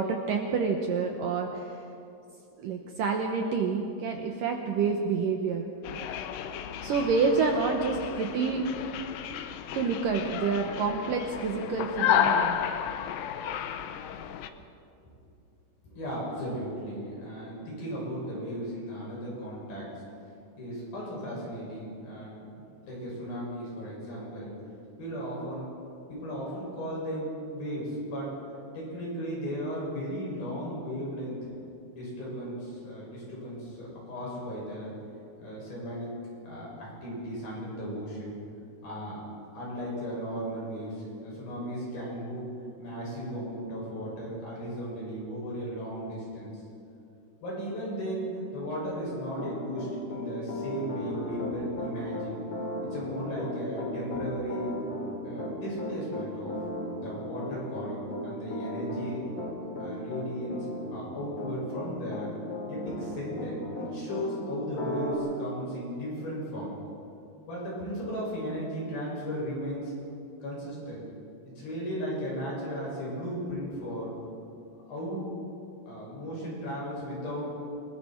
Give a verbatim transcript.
water temperature or like salinity can affect wave behavior. So waves are not just pretty to look at, they are complex physical phenomena. Yeah, absolutely. And thinking about the waves in another context is also fascinating. And take a tsunamis, for example. People often people often call them waves, but technically they are very long wavelength disturbance uh, disturbance uh, caused by the uh, seismic uh, activities under the ocean. Uh, Unlike uh, normal waves, uh, tsunamis can move massive amount of water horizontally over a long distance. But even then, the water is not a pushed in the same way people imagine. It's a more like a temporary uh, displacement of the water column, and the energy uh, radiates uh, outward from the epic center, which shows how the waves comes in different form. But the principle of energy transfer remains consistent. It's really like a nature has a blueprint for how uh, motion travels without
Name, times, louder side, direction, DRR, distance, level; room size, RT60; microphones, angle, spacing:
voice 1, 0.0-1.7 2.6-5.7 6.8-8.6 9.8-12.6, right 5 dB, 70° right, 2 dB, 2.3 m, -28 dB
sound 1, 5.8-14.5, left 9 dB, 75° left, 2.2 m, -32 dB
voice 2, 15.9-19.9 20.6-22.3 22.9-24.5 25.0-25.7 26.1-28.3 28.7-31.5 31.9-34.9 35.4-36.1 36.4-38.4 38.8-39.2 39.5-42.5 42.8-46.6 47.4-52.4 52.9-54.7 55.2-56.7 57.0-59.2 59.8-62.3 62.7-66.7 67.5-69.9 70.4-71.0 71.5-74.1 74.9-75.3 75.9-77.4, equal, 60° left, -5 dB, 8.5 m, -36 dB
Piano, 49.1-64.3 64.8-65.1, left 1 dB, 35° left, 2.9 m, -36 dB
28.0 x 20.5 x 4.5 m, 2.6 s
omnidirectional pair, 4.9 m